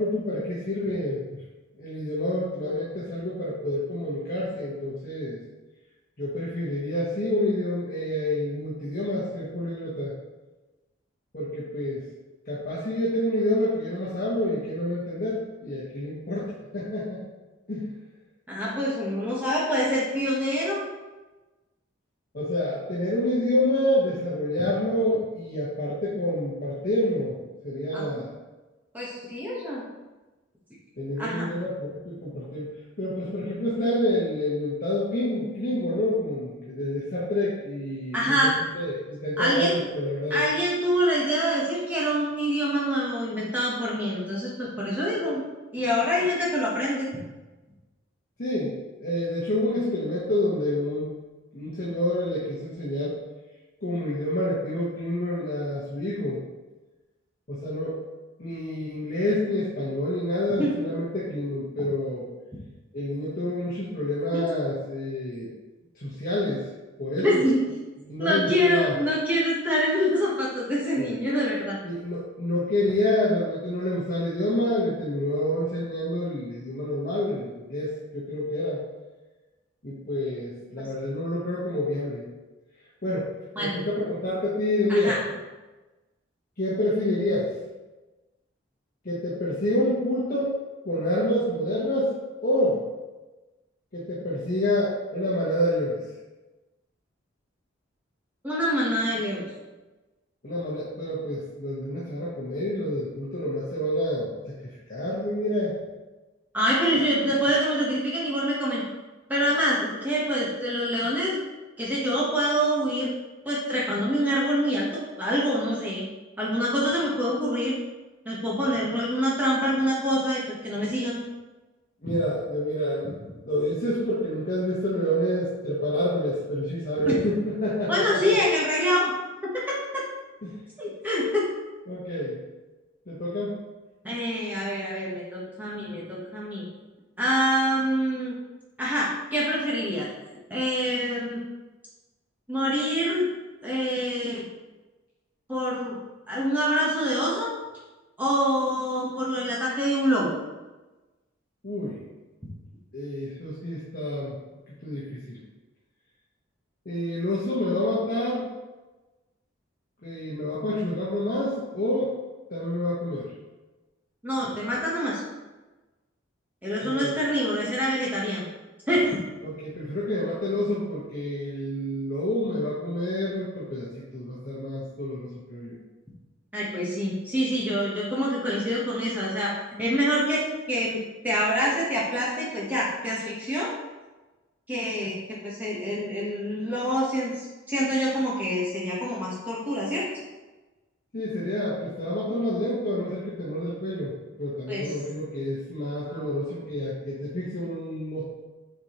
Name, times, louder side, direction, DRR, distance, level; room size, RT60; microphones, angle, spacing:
voice 1, 0.0-1.4 1.8-5.4 6.2-10.1 11.3-12.0 12.5-17.2 17.7-17.9 22.3-27.4 27.6-28.3 31.0-32.7 33.0-40.4 48.4-48.7 49.0-51.1 51.5-53.2 53.8-56.4 57.5-57.9 58.4-62.3 62.9-65.5 65.9-66.7 67.0-67.5 68.1-68.9 71.0-71.1 71.8-78.8 79.8-82.2 83.0-83.3 83.6-85.2 86.6-87.5 89.0-90.5 90.8-92.1 92.4-92.8 93.9-96.0 100.4-104.5 104.9-105.8 122.0-123.2 123.4-128.2 130.4-130.6 131.9-132.4 133.1-133.6 151.6-152.0 152.9-154.4 154.8-155.4 156.8-158.5 160.0-162.1 162.5-163.3 166.8-167.1 169.4-175.8 191.1-194.1 194.4-198.2, left 1 dB, 45° left, -7 dB, 1.2 m, -28 dB
voice 2, 18.5-20.9 27.9-28.0 28.9-29.8 31.2-31.5 38.1-38.6 39.4-39.8 40.3-45.4 45.7-47.1 60.6-60.7 64.3-64.4 67.2-67.6 68.2-71.8 83.6-83.8 84.9-85.2 98.4-99.5 106.5-108.8 109.3-111.4 111.8-113.1 113.4-114.9 115.2-116.0 116.4-117.7 118.2-121.2 127.1-127.2 127.9-129.1 129.9-130.0 130.8-131.4 134.0-136.6 137.2-138.3 138.8-140.1 140.5-141.4 142.5-143.3 143.6-144.5 145.5-146.0 146.3-147.5 148.2-150.3 164.2-165.2 166.6-168.4 168.9-169.2 176.5-179.5 179.8-183.7 184.7-190.1 194.7-194.9 196.0-196.2, equal, 10° right, -6 dB, 1.1 m, -26 dB
7.6 x 4.5 x 3.0 m, 1.2 s
head